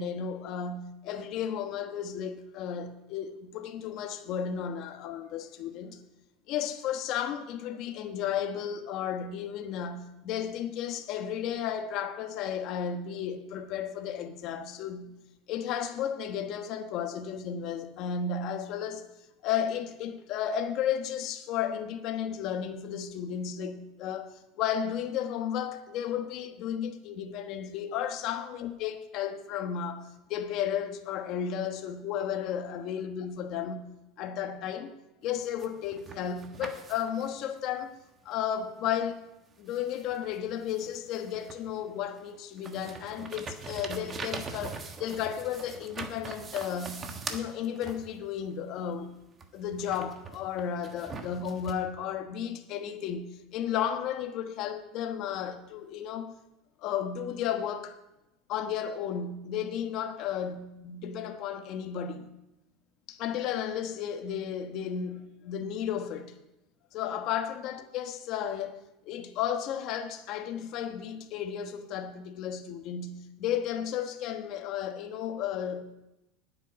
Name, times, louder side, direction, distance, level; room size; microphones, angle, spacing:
voice 1, 0.0-6.0 6.5-15.1 15.5-19.1 19.4-33.9 34.2-34.9 35.2-37.9 38.2-39.2 39.6-49.1 49.5-56.3 56.8-57.9 58.5-62.3 63.1-66.4 66.9-75.9, left 8 dB, 45° left, 1.2 m, -33 dB
sound 1, 35.3-37.4 39.0-39.1 39.7-41.8 42.2-48.4 49.4-51.7, right 4 dB, 20° right, 1.3 m, -42 dB
10.0 x 8.1 x 9.8 m
supercardioid pair, 160°, 0 cm